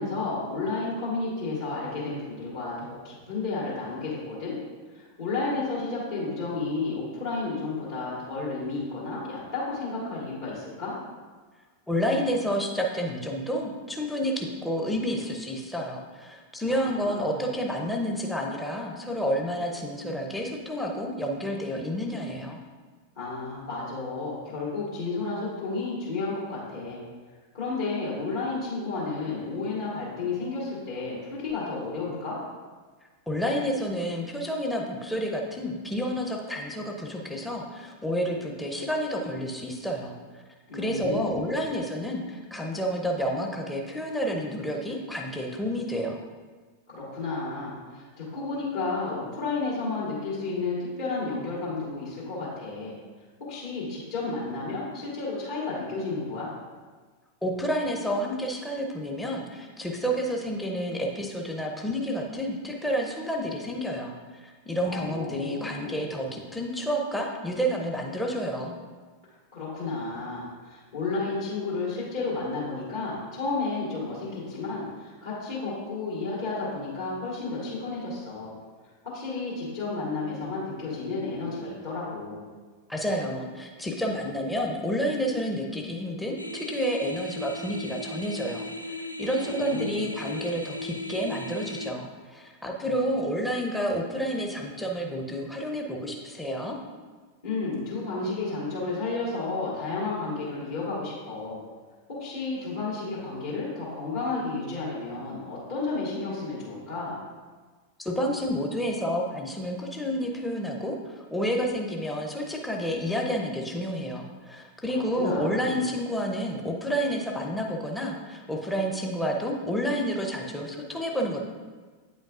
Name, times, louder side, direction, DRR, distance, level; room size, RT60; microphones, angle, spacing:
voice 1, 0.0-4.6 4.9-11.0 16.7-17.5 23.2-27.0 27.5-32.4 40.7-41.6 46.9-53.0 53.4-56.5 64.8-66.1 69.5-78.5 79.0-82.4 89.3-89.9 97.4-101.6 102.1-107.2 114.9-115.8, left 3 dB, 60° left, -9 dB, 1.9 m, -32 dB
voice 2, 11.9-22.6 33.3-40.1 40.7-46.2 57.4-64.1 64.4-68.8 82.9-96.8 108.0-121.5, equal, 5° left, 0 dB, 0.7 m, -30 dB
sound 1, 86.4-91.9, left 1 dB, 90° right, 0.4 m, -36 dB
8.6 x 5.3 x 2.4 m, 1.4 s
figure-of-eight pair, 90°, 0 cm